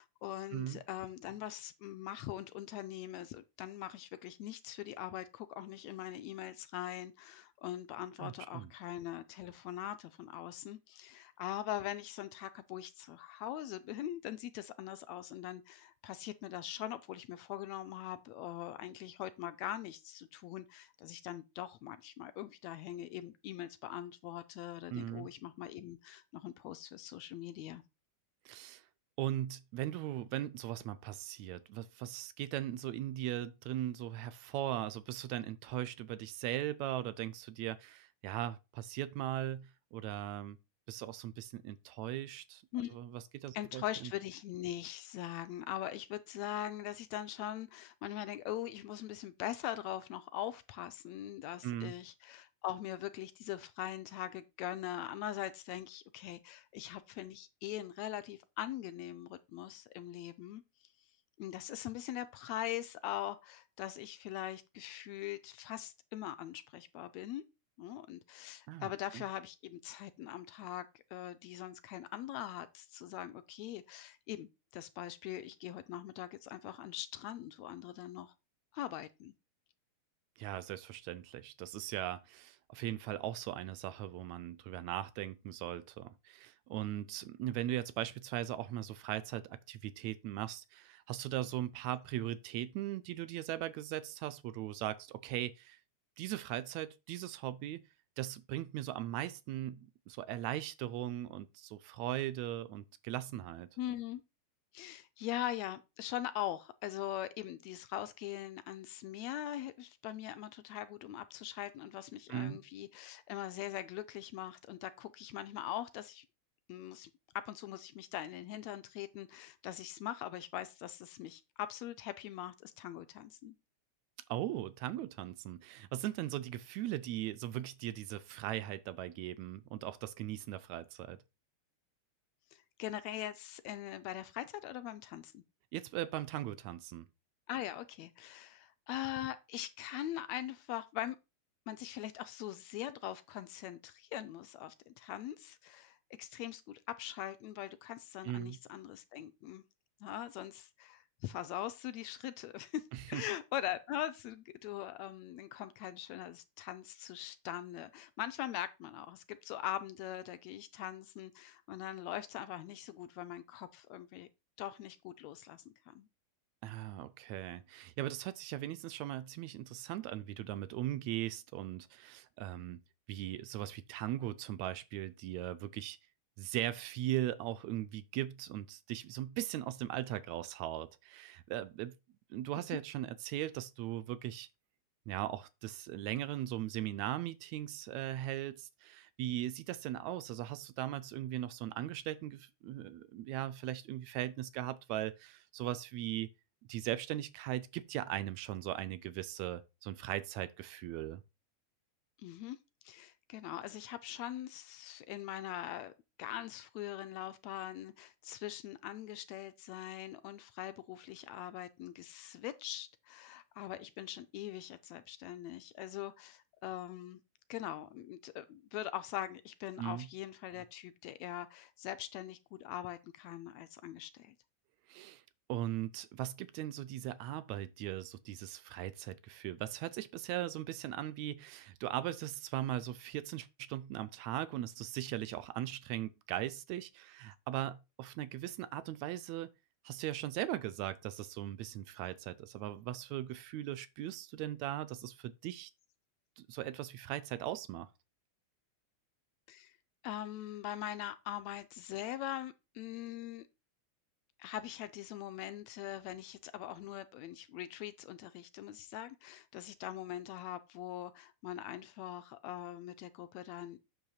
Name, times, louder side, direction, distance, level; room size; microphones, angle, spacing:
voice 1, 0.0-27.8 42.7-43.0 43.5-60.6 61.4-67.4 67.8-70.8 71.1-78.3 78.7-79.3 103.8-104.2 104.7-116.3 116.7-117.1 117.5-123.5 132.5-135.4 137.5-141.2 141.7-149.6 150.0-164.3 164.6-166.1 182.5-182.6 202.2-202.6 202.8-205.9 206.2-217.2 217.5-224.3 249.5-249.7 250.0-253.5 254.4-263.8, left 13 dB, 80° left, 1.7 m, -42 dB
voice 2, 8.2-8.7 24.9-25.3 28.4-28.8 29.2-40.6 40.9-42.6 42.9-44.1 51.6-51.9 68.7-69.2 80.4-95.8 96.2-97.8 98.2-103.7 112.3-112.6 124.3-131.2 135.7-137.1 148.2-148.6 152.9-153.2 166.6-172.8 173.1-176.0 176.4-181.9 182.3-184.5 185.1-196.3 196.7-201.2 219.8-220.1 224.9-225.2 225.5-239.5 239.8-245.7 246.4-247.9, right 13 dB, 80° right, 1.8 m, -39 dB
8.7 x 3.0 x 6.5 m
omnidirectional pair, 3.3 m